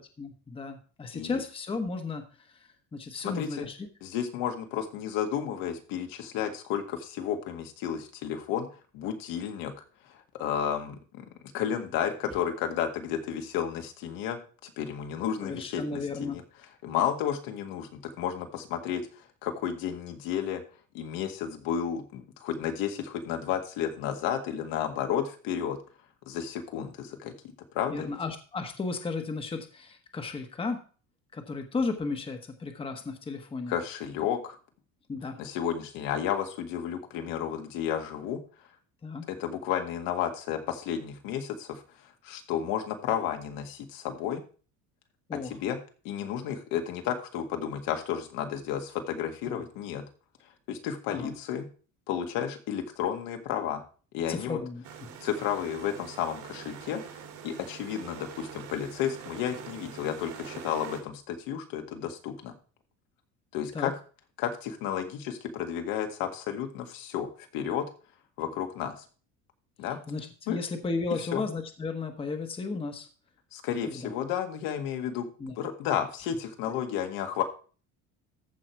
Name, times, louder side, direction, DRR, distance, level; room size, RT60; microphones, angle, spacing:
voice 1, 0.0-2.2 2.9-3.8 15.4-16.4 27.9-30.8 31.3-33.7 35.1-35.4 39.0-39.3 45.3-45.6 49.5-49.6 51.1-51.3 54.3-55.1 63.7-63.9 70.1-73.1 73.9-74.1 75.4-75.6, left 4 dB, 15° left, 5 dB, 1.1 m, -34 dB
voice 2, 3.2-3.7 4.0-8.7 8.9-9.7 10.1-11.3 11.5-16.4 16.8-19.0 19.4-20.6 20.9-25.8 26.3-27.3 27.7-28.1 33.7-34.6 35.4-38.4 39.3-41.8 42.2-44.4 45.4-45.8 46.0-50.0 50.7-51.7 52.1-53.8 54.1-54.6 55.2-57.2 57.4-62.5 63.5-63.9 64.4-67.9 68.4-69.0 69.8-70.0 70.5-70.6 71.3-71.4 73.5-75.3 75.6-77.4, left 9 dB, 75° left, 5 dB, 1.9 m, -32 dB
sound 1, 54.8-61.0, right 8 dB, 60° right, 2.5 m, -44 dB
14.0 x 4.8 x 4.5 m, 0.38 s
cardioid pair, 145°, 34 cm